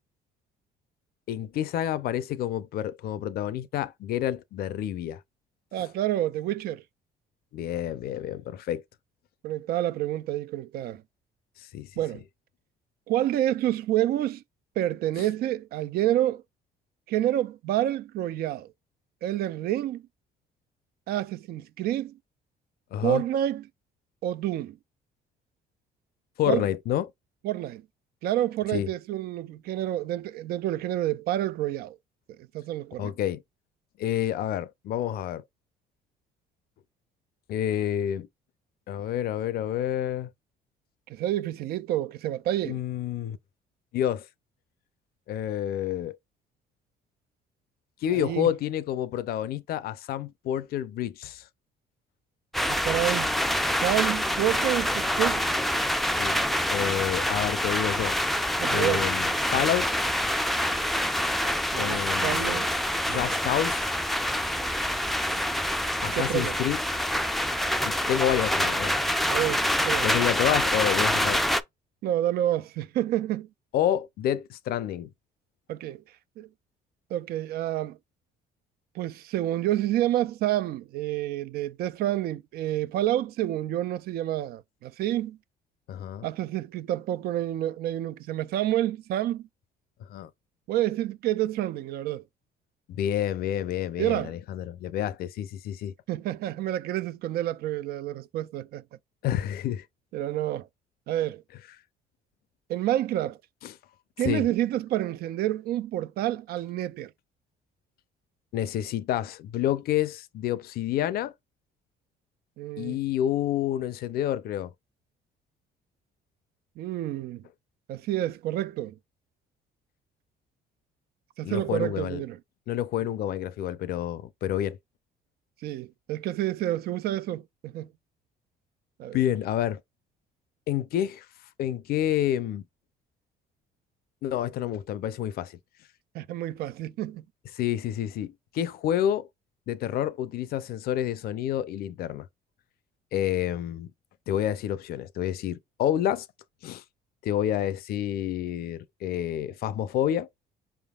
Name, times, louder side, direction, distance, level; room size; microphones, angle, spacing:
voice 1, 1.3-5.2 5.8-5.9 7.5-8.8 11.6-11.9 15.2-15.3 22.9-23.2 26.4-27.1 28.7-28.9 33.0-33.4 34.0-35.4 37.5-38.3 38.9-40.3 42.6-43.4 43.9-44.3 45.3-46.2 48.0-51.5 56.2-56.4 56.7-58.2 58.7-59.9 61.8-62.6 63.1-63.9 66.0-66.8 67.8-68.9 70.0-71.4 73.7-75.1 85.9-86.3 90.1-90.3 92.9-95.9 99.2-99.8 103.6-103.7 104.2-104.5 108.5-111.3 112.8-114.7 121.4-122.2 122.7-124.8 129.1-129.8 130.7-131.3 131.6-132.6 134.2-135.6 137.5-139.3 139.7-142.3 143.1-143.9 144.3-146.3 146.6-146.8 147.2-150.3, left 11 dB, 65° left, 0.5 m, -29 dB
voice 2, 5.7-6.8 9.4-11.0 12.0-12.2 13.1-14.4 14.8-16.4 17.1-18.7 19.2-20.0 21.1-22.2 23.0-23.7 24.2-24.8 26.5-26.7 27.4-27.8 28.2-32.0 32.5-33.1 41.1-42.8 48.1-48.5 52.6-53.3 53.8-55.5 58.6-59.1 61.7-63.4 66.0-66.6 69.3-70.1 72.0-73.5 75.7-76.0 76.4-76.5 77.1-78.0 79.0-85.4 86.2-89.4 90.7-92.2 94.0-94.4 96.1-98.8 100.1-100.7 101.1-101.4 102.7-103.4 104.2-107.1 112.6-113.0 116.8-117.4 117.9-119.0 121.4-122.4 125.6-127.9 129.0-129.2 136.1-137.2, right 13 dB, 65° right, 0.4 m, -28 dB
sound 1, 52.5-71.6, equal, ahead, 0.4 m, -26 dB
5.3 x 3.5 x 2.3 m
cardioid pair, 110°, 17 cm